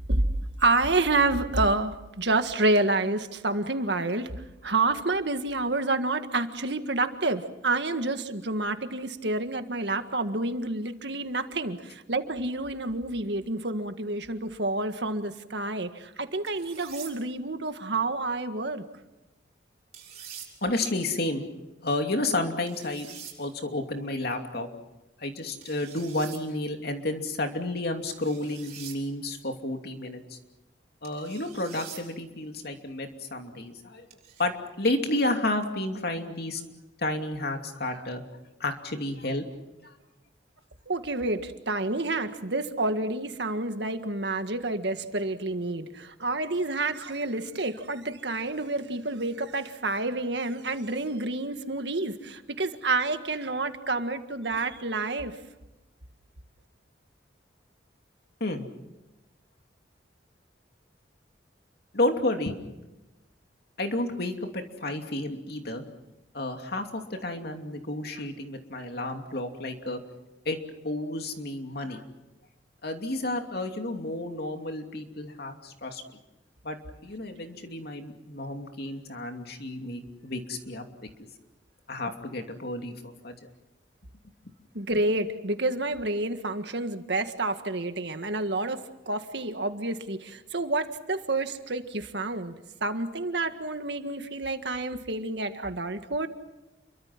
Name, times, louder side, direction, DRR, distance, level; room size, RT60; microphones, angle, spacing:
voice 1, 0.6-4.3 4.6-18.8 40.9-55.3 84.8-92.5 92.8-96.3, right 2 dB, 65° right, 8 dB, 1.8 m, -29 dB
sound 1, 16.5-17.1 19.9-20.5 22.7-23.4 25.6-26.4 28.1-29.0 31.0-32.0 34.1-34.4, right 9 dB, 40° right, 6.9 m, -45 dB
voice 2, 20.6-21.5 21.8-23.1 23.4-24.7 25.2-30.4 31.0-34.1 34.4-36.6 37.0-38.2 38.6-39.5 39.8-40.0 58.4-58.7 61.9-62.6 63.8-65.8 66.3-70.0 70.4-70.6 70.8-72.0 72.8-76.0 76.6-76.8 77.0-80.8 81.9-83.4, left 2 dB, 60° left, 4 dB, 2.8 m, -31 dB
29.0 x 23.5 x 6.0 m, 1.0 s
head